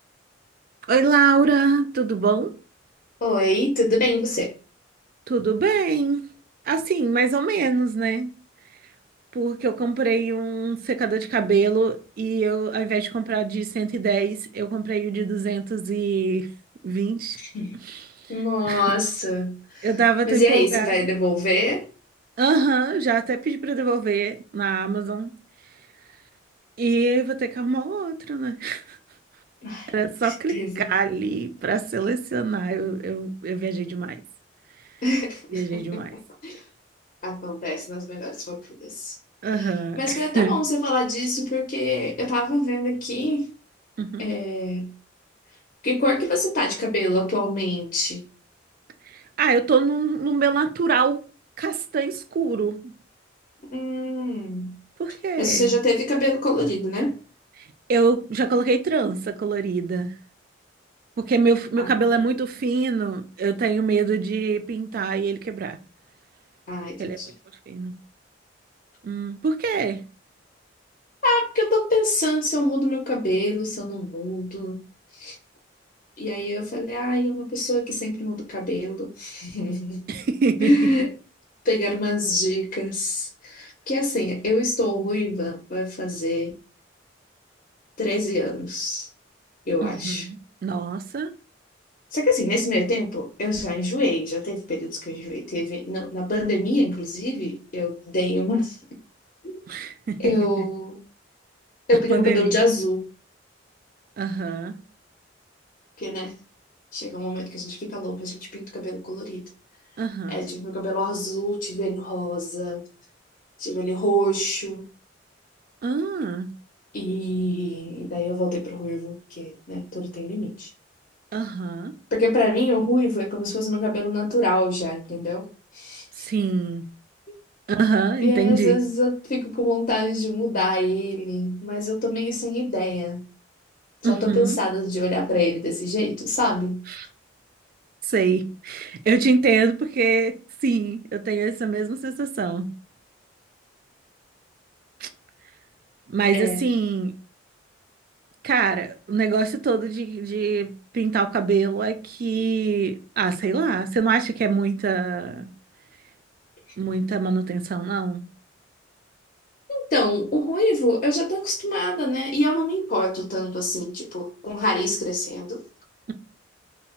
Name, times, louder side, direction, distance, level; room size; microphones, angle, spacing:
voice 1, 0.9-2.5 5.3-6.2 6.7-8.3 9.3-16.5 16.8-17.4 17.8-18.0 18.7-18.8 19.8-21.1 22.4-25.3 26.8-28.8 29.9-34.2 35.5-36.1 39.4-40.6 44.0-44.2 49.4-51.2 51.6-52.8 55.0-55.7 57.9-60.1 61.2-65.8 67.0-67.2 67.7-67.9 69.0-70.0 80.1-80.7 89.8-91.3 99.7-100.2 100.6-100.7 102.1-102.6 104.2-104.8 110.0-110.4 115.8-116.5 121.3-121.9 126.3-126.8 127.7-128.8 134.0-134.6 137.0-137.1 138.1-140.3 140.6-142.7 145.0-145.1 146.1-147.1 148.4-155.4 156.8-158.2, right 5 dB, 50° right, 0.3 m, -23 dB
voice 2, 3.2-4.5 17.4-17.7 18.3-19.9 20.3-21.9 29.6-29.9 30.2-30.9 35.0-36.0 36.4-36.6 37.2-39.2 39.6-39.7 39.9-43.5 44.2-44.9 45.8-48.2 53.7-54.8 55.4-57.2 61.8-62.3 66.7-67.3 71.2-74.8 75.1-75.4 76.2-80.0 80.6-81.1 81.6-86.5 88.0-89.1 89.7-90.3 92.1-98.8 99.4-99.5 100.2-101.0 101.9-103.0 106.0-106.3 106.9-109.4 110.3-112.8 113.6-114.8 116.9-120.7 122.1-125.4 125.7-126.3 128.2-133.2 134.0-136.8 146.3-146.6 159.7-165.6, left 1 dB, 45° left, 0.5 m, -25 dB
2.8 x 2.0 x 2.8 m
head